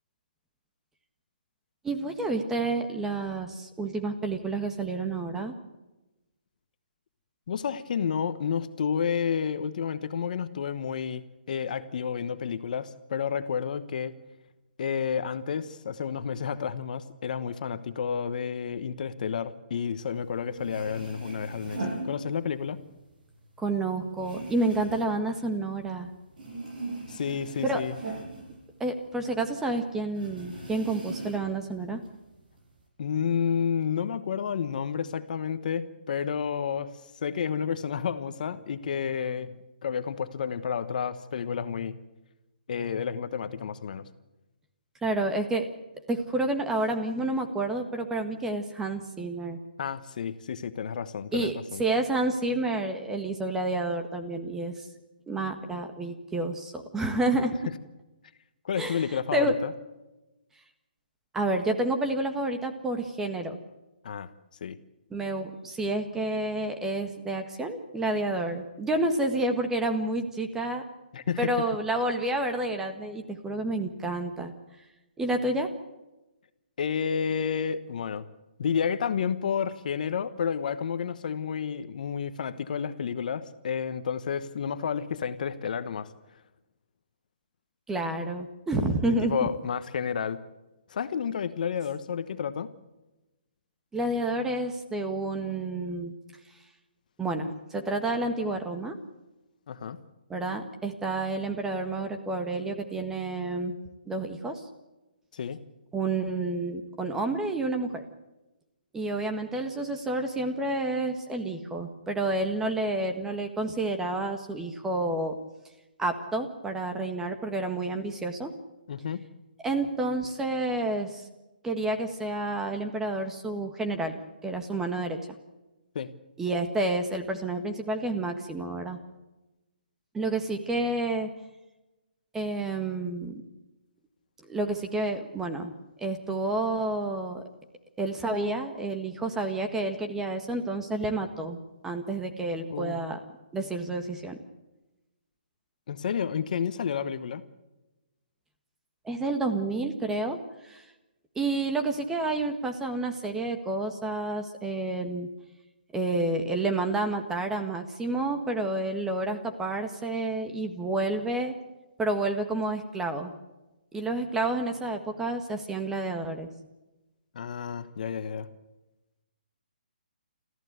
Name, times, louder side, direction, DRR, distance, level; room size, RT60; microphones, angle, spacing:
voice 1, 1.8-5.5 23.6-26.1 27.6-27.8 28.8-32.0 45.0-45.7 46.1-49.6 51.3-54.9 55.3-57.6 58.8-59.0 59.3-59.6 61.3-63.6 65.1-70.8 71.4-74.5 75.2-75.7 87.9-89.4 93.9-96.1 97.2-99.0 100.3-103.8 104.1-104.6 105.9-108.0 108.9-115.4 116.0-118.5 119.6-121.3 121.6-124.2 124.4-125.2 126.4-129.0 130.1-131.3 132.3-133.4 134.5-135.7 136.0-137.4 138.0-141.6 141.8-143.2 143.5-144.4 149.0-150.4 150.7-150.8 151.3-155.3 155.9-161.5 162.0-163.3 163.9-166.5, right 2 dB, 10° right, 6 dB, 1.5 m, -29 dB
voice 2, 7.5-11.2 11.5-14.1 14.8-22.8 27.1-27.9 33.0-36.9 37.2-42.0 42.7-44.1 49.8-51.8 58.6-59.7 64.0-64.3 64.6-64.8 71.1-71.6 76.8-78.3 78.6-86.1 89.1-90.4 90.9-92.7 99.7-100.0 105.3-105.6 118.9-119.3 125.9-126.1 142.7-143.0 145.9-147.4 167.3-168.5, left 7 dB, 55° left, 12 dB, 1.1 m, -30 dB
sound 1, 20.3-20.4 20.5-22.8 23.1-26.0 26.3-29.3 29.6-29.7 30.1-31.6 32.0-32.8, right 2 dB, 55° right, 7.6 m, -39 dB
27.0 x 14.5 x 8.1 m, 1.0 s
hypercardioid pair, 150°, 5 cm